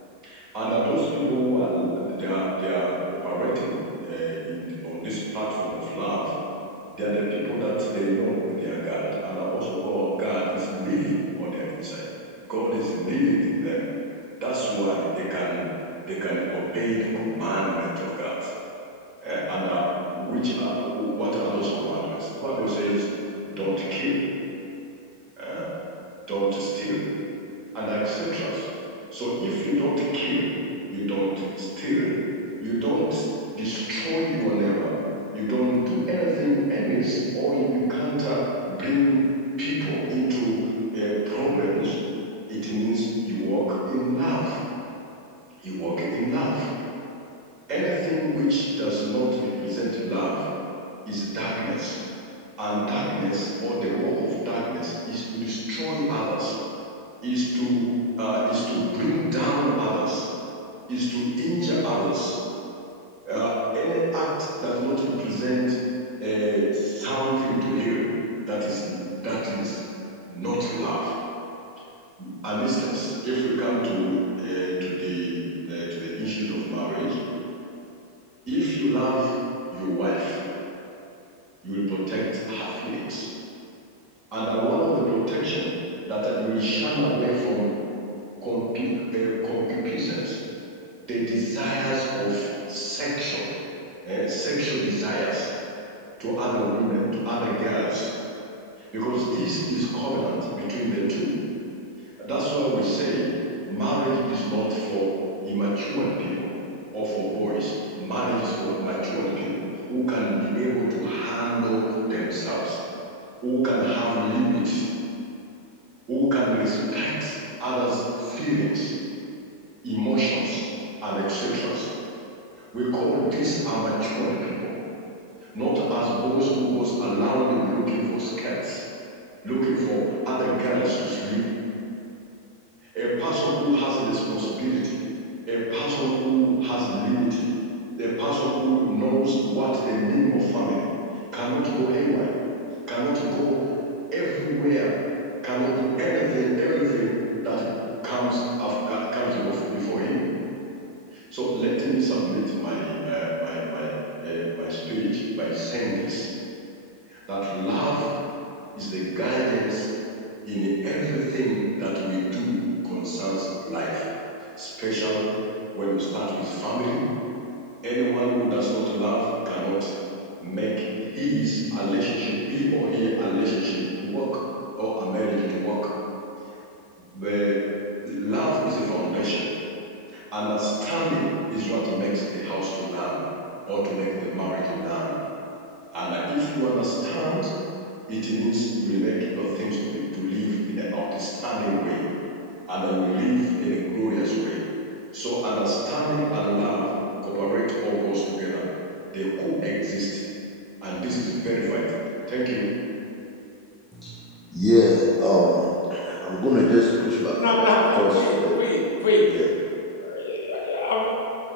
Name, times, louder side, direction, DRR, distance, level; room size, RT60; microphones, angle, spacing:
voice 1, 0.2-3.8 4.0-6.3 6.9-12.0 12.5-13.8 14.4-15.6 16.1-18.5 19.2-19.9 20.1-23.1 23.5-24.2 25.4-25.7 26.3-27.0 27.7-28.7 29.1-30.5 30.9-32.1 32.6-33.2 33.5-34.9 35.3-39.3 39.6-40.6 40.9-42.0 42.5-44.6 45.6-46.7 47.7-50.5 51.1-52.0 52.6-56.5 57.2-57.9 58.2-60.3 60.9-62.4 63.2-65.8 66.2-68.1 68.4-69.0 69.2-69.8 70.3-71.1 72.2-77.2 78.5-79.4 79.7-80.4 81.6-83.3 84.3-85.7 86.0-87.7 88.4-90.4 91.0-93.4 94.0-95.5 96.2-98.1 98.9-101.3 102.2-103.3 103.7-105.1 105.4-106.5 106.9-109.6 109.9-112.8 113.4-114.9 116.1-118.9 119.8-120.7 121.0-121.9 122.7-124.7 125.5-128.8 129.4-131.5 132.9-135.0 135.5-137.4 138.0-140.8 141.3-142.3 142.9-143.7 144.1-145.0 145.4-147.1 147.4-147.7 148.0-150.2 151.1-153.9 154.2-156.3 157.1-158.1 158.8-159.9 160.5-164.0 164.6-165.3 165.7-167.0 167.8-169.9 170.4-174.4 174.8-175.8 177.1-177.6 178.0-179.4 180.1-183.2 183.7-185.1 185.9-187.5 188.1-192.0 192.7-194.6 195.1-196.9 197.2-198.6 199.1-200.2 200.8-201.8 202.3-202.7, right 1 dB, 35° right, -8 dB, 1.4 m, -26 dB
voice 2, 204.5-207.7 208.0-208.5 209.3-209.5, left 1 dB, 5° left, -8 dB, 0.5 m, -21 dB
voice 3, 207.3-209.3 210.0-211.1, left 2 dB, 65° left, -1 dB, 0.4 m, -22 dB
4.5 x 3.1 x 2.3 m, 2.7 s
figure-of-eight pair, 90°, 0 cm